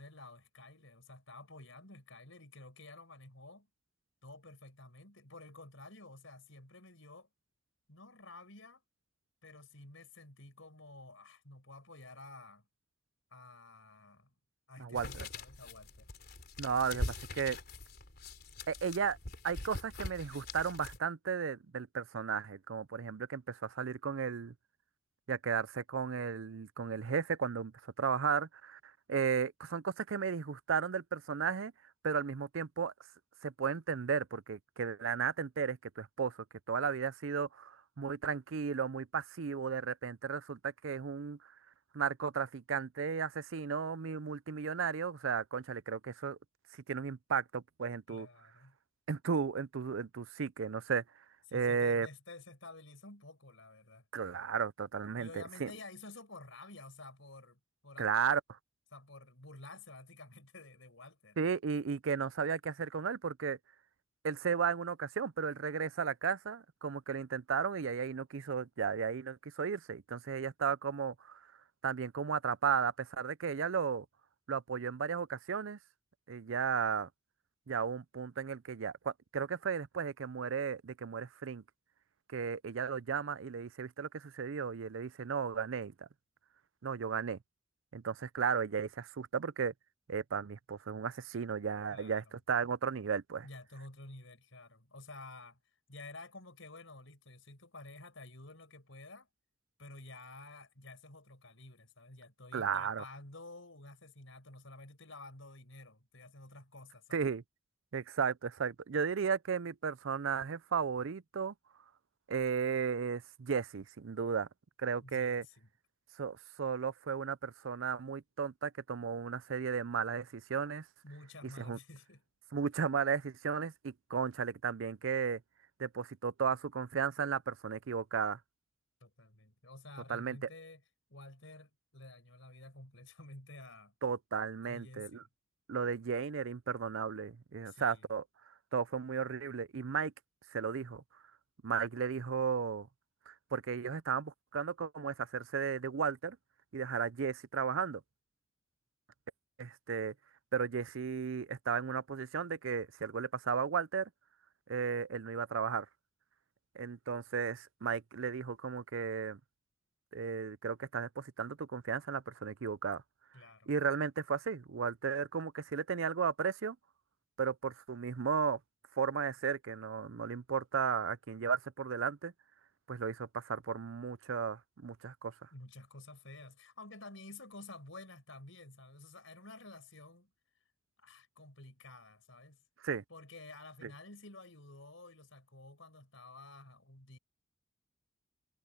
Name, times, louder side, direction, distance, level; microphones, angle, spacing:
voice 1, 0.0-3.7 4.2-7.3 7.9-8.8 9.4-12.6 13.3-14.3 14.7-16.1 48.1-48.7 51.5-54.0 55.2-58.1 58.9-61.4 91.9-92.2 93.4-95.6 95.9-99.3 99.8-107.2 115.0-115.7 121.0-122.2 129.0-130.8 131.1-133.9 134.6-135.3 137.7-138.1 163.3-163.7 175.5-180.3 181.0-182.6 183.1-187.2, left 2 dB, 75° left, 5.2 m, -51 dB
voice 2, 14.8-15.3 16.6-17.6 18.7-19.2 19.4-24.5 25.3-27.7 28.0-28.8 29.1-31.7 32.0-32.9 33.4-36.4 36.7-41.4 41.9-46.4 46.9-48.3 49.1-51.0 51.5-52.1 54.1-55.7 58.0-58.4 61.4-63.6 64.2-71.4 71.8-74.1 74.5-75.8 76.3-77.1 77.7-81.6 82.3-85.9 86.8-87.4 87.9-89.7 90.1-93.5 102.5-103.0 107.1-107.4 107.9-111.5 112.3-114.5 114.8-115.5 116.2-120.8 121.6-121.8 122.5-125.4 125.8-128.4 130.1-130.4 134.0-135.2 135.7-138.2 138.7-140.1 140.5-141.0 141.6-142.9 143.3-146.4 146.7-148.0 149.6-150.1 150.5-154.1 154.7-155.9 156.8-159.4 160.1-163.0 163.7-166.8 167.4-168.6 169.0-172.3 172.9-175.5 182.8-183.0, right 6 dB, 70° right, 0.5 m, -34 dB
sound 1, 14.9-21.0, left 2 dB, 50° left, 3.5 m, -43 dB
head